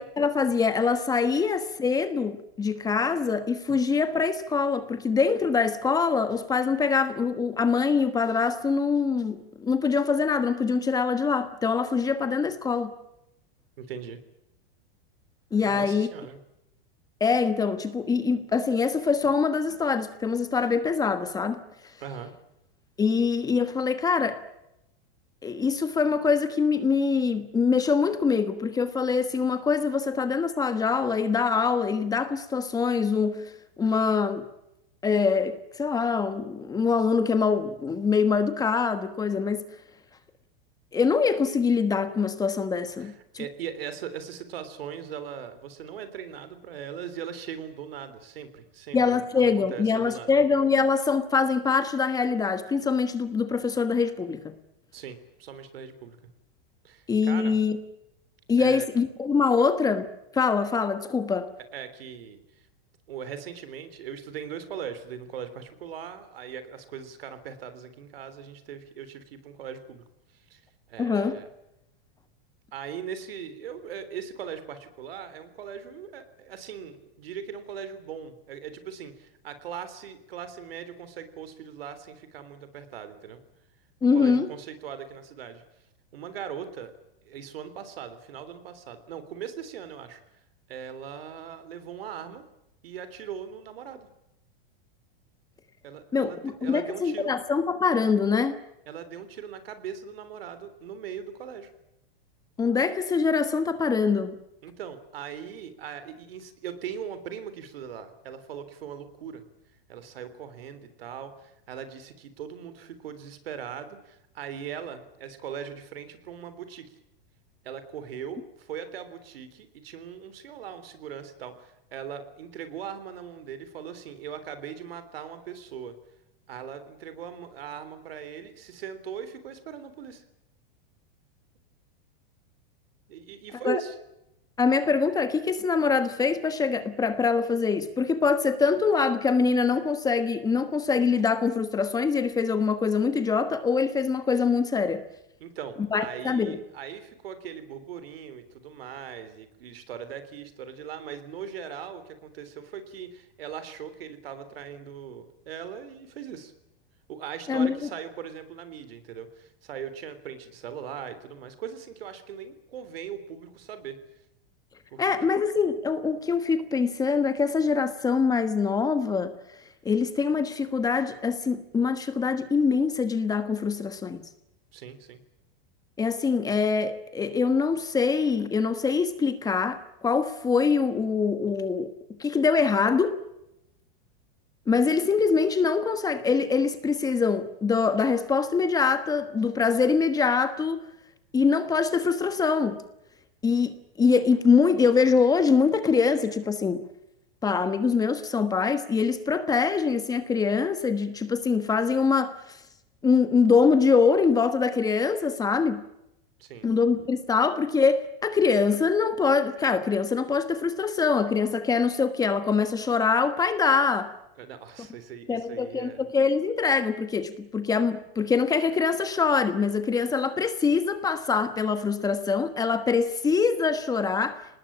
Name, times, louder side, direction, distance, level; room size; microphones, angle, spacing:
voice 1, 0.0-12.9 15.5-16.1 17.2-21.6 23.0-24.4 25.4-34.4 35.0-39.7 40.9-43.5 48.9-54.5 57.1-57.8 58.5-60.0 60.3-61.5 71.0-71.4 84.0-84.5 96.1-96.3 96.6-98.6 102.6-104.4 133.6-133.8 134.6-145.0 145.9-146.6 157.5-157.7 165.0-169.3 169.8-174.2 176.0-181.9 182.2-183.2 184.7-190.8 191.3-192.8 193.4-196.8 197.4-202.6 203.0-205.8 206.6-214.1 215.3-224.4, left 5 dB, 10° left, 1.3 m, -24 dB
voice 2, 13.8-14.2 15.6-16.4 22.0-22.3 43.0-50.4 54.9-56.2 56.8-57.6 58.6-58.9 59.5-59.6 61.7-62.4 63.1-70.0 70.3-70.6 70.9-71.5 72.7-83.4 84.1-85.6 86.1-86.9 87.2-90.2 90.7-92.4 92.8-94.1 95.8-97.3 98.9-101.7 104.6-109.4 109.9-116.9 117.6-126.0 126.5-130.2 133.1-134.0 145.4-156.5 157.1-164.0 164.9-165.2 174.7-175.2 206.4-206.7 214.4-216.1, right 8 dB, 80° right, 3.6 m, -39 dB
25.0 x 19.5 x 8.7 m
supercardioid pair, 150°, 29 cm